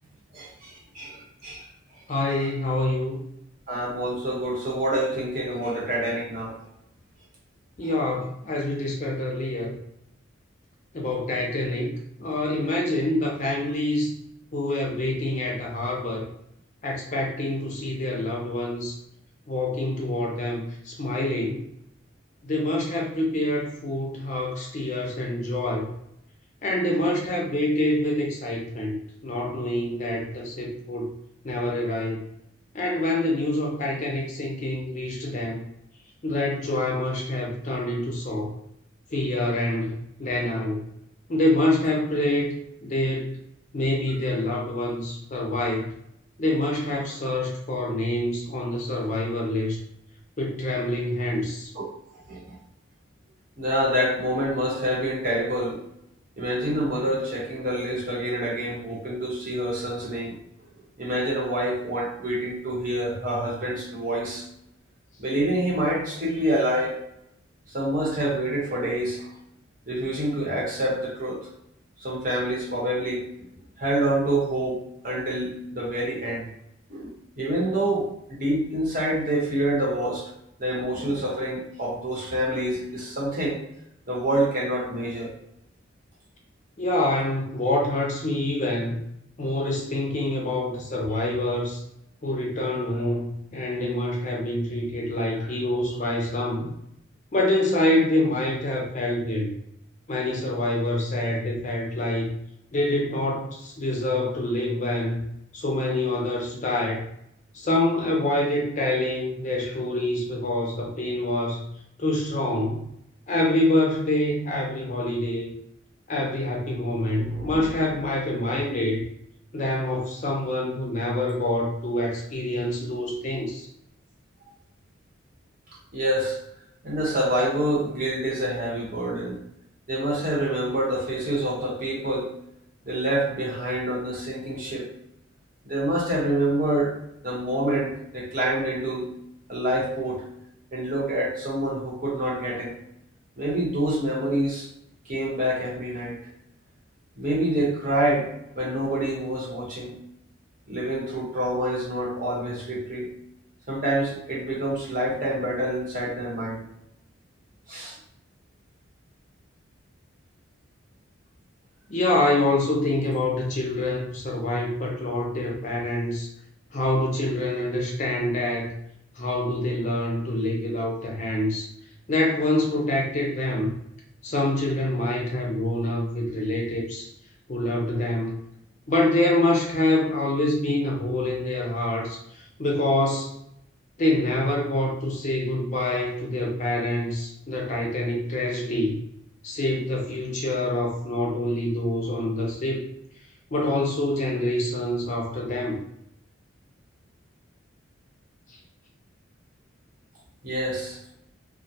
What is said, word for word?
Hi, how are you? I'm also good. So, what are you thinking about the Titanic now? Yeah, as we discussed earlier about Titanic, uh, imagine the families who were waiting at the harbor, expecting to see their loved ones walking toward them, smiling. They must have prepared food, hugs, tears, and joy, and they must have waited with excitement, not knowing that the ship would never arrive. And when the news of Titanic sinking reached them, that joy must have turned into sorrow, fear, and then hope. They must have prayed that maybe their loved ones survived. They must have searched for names on the survivor list with trembling hands. Yeah, that moment must have been terrible. Imagine a mother checking the list again and again, hoping to see her son's name. Imagine a wife want, waiting to hear her husband's voice, believing he might still be alive. Some must have waited for days, refusing to accept the truth. Some families probably held on to hope until the very end. Even though deep inside they feared the worst, the emotional suffering of those families is something the world cannot measure. Yeah, and what hurts me even more is thinking about the survivors who returned home and they must have been treated like heroes by some, but inside they might have felt guilt. Many survivors said they felt like they did not deserve to live when so many others died. Some avoided telling their stories because the pain was too strong. Every birthday, every holiday, every happy moment must have might reminded them of someone who never got to experience those things. Yes, and the survivor guilt is a heavy burden. They must have remembered the faces of the people they left behind on the sinking ship. They must have remembered the moment they climbed into a lifeboat and looked at someone who could not get in. Maybe those memories came back every night. Maybe they cried when nobody was watching. Living through trauma is not always victory. Sometimes it becomes lifetime battle inside their mind. Yeah, I also think about the children who survived but lost their parents. How do children understand that? How do they learn to live without the hands that once protected them? Some children might have grown up with relatives who loved them, but there must have always been a hole in their hearts because they never got to say goodbye to their parents. The Titanic tragedy shaped the future of not only those on the ship, but also generations after them. Yes,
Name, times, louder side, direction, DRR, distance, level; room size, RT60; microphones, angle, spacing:
voice 1, 0.3-1.7 2.3-2.4 3.7-6.6 51.7-51.8 52.1-52.6 53.6-55.8 56.4-60.4 61.0-64.5 65.2-66.9 67.7-69.3 69.9-71.5 72.0-73.2 73.8-74.8 75.0-76.5 76.9-80.3 80.6-83.6 84.1-85.3 125.9-126.4 126.8-129.4 129.9-132.3 132.8-134.9 135.6-136.9 137.2-139.1 139.5-140.2 140.7-142.7 143.4-144.7 145.0-146.2 147.2-148.3 148.5-149.9 150.7-153.1 153.7-156.6 157.7-158.0 200.4-201.0, right 1 dB, 45° right, -5 dB, 0.9 m, -27 dB
voice 2, 2.1-3.2 7.8-9.8 10.9-11.9 12.2-14.1 14.5-16.3 16.8-18.9 19.5-21.7 22.4-25.9 26.6-31.1 31.4-32.3 32.7-35.6 36.2-38.5 39.1-40.9 41.3-42.5 42.8-43.4 43.7-45.9 46.4-49.8 50.4-51.7 86.8-89.0 89.4-91.8 92.2-96.7 97.3-99.5 100.1-102.4 102.7-105.3 105.5-107.1 107.5-111.6 112.0-112.9 113.3-115.5 116.1-119.0 119.5-123.7 161.9-166.3 166.7-168.7 169.2-171.7 172.1-173.7 174.2-177.1 177.5-178.4 178.9-183.3 184.0-189.0 189.4-192.9 193.5-195.8, left 1 dB, 40° left, -1 dB, 0.5 m, -26 dB
sound 1, 116.5-119.1, equal, 70° right, 1.0 m, -42 dB
2.2 x 2.1 x 2.7 m, 0.77 s
head